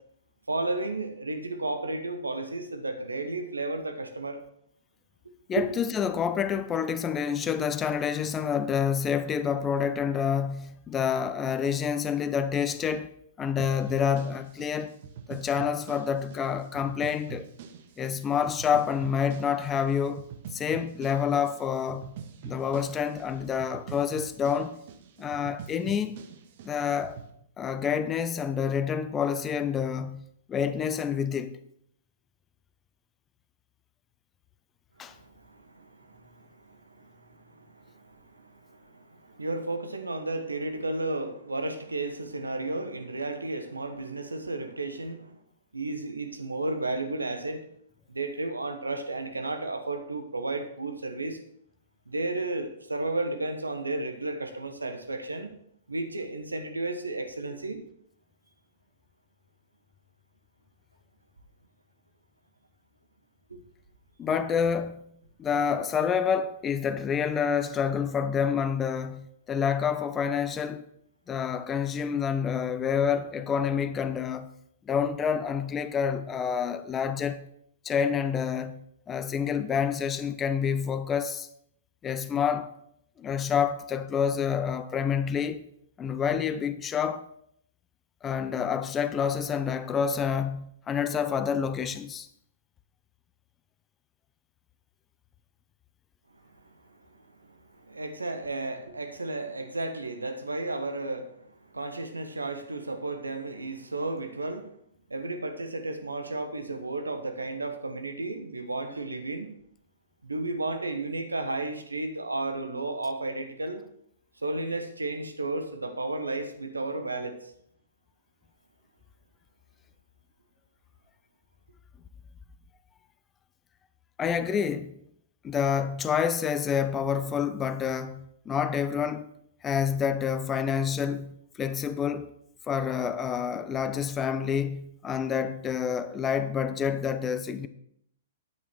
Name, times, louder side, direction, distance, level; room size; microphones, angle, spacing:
voice 1, 0.5-4.4 5.6-5.7 35.0-45.3 45.7-47.6 48.1-51.4 52.1-55.5 55.9-57.8 97.2-104.7 105.1-109.5 110.2-113.8 114.4-117.5, right 2 dB, 80° right, 1.3 m, -33 dB
voice 2, 5.5-13.1 13.4-14.9 15.3-17.5 18.0-20.2 20.5-22.1 22.4-24.8 25.2-26.2 26.6-27.2 27.6-31.6 35.0-35.1 64.2-65.0 65.4-70.8 71.3-74.5 74.9-77.4 77.8-78.8 79.1-81.5 82.0-82.7 83.2-85.6 86.0-87.3 88.2-92.3 124.2-125.0 125.4-129.3 129.6-132.3 132.7-137.7, left 7 dB, 20° left, 0.6 m, -28 dB
sound 1, 13.6-27.3, right 7 dB, 45° right, 1.1 m, -44 dB
9.6 x 8.3 x 4.5 m
figure-of-eight pair, 110°, 0 cm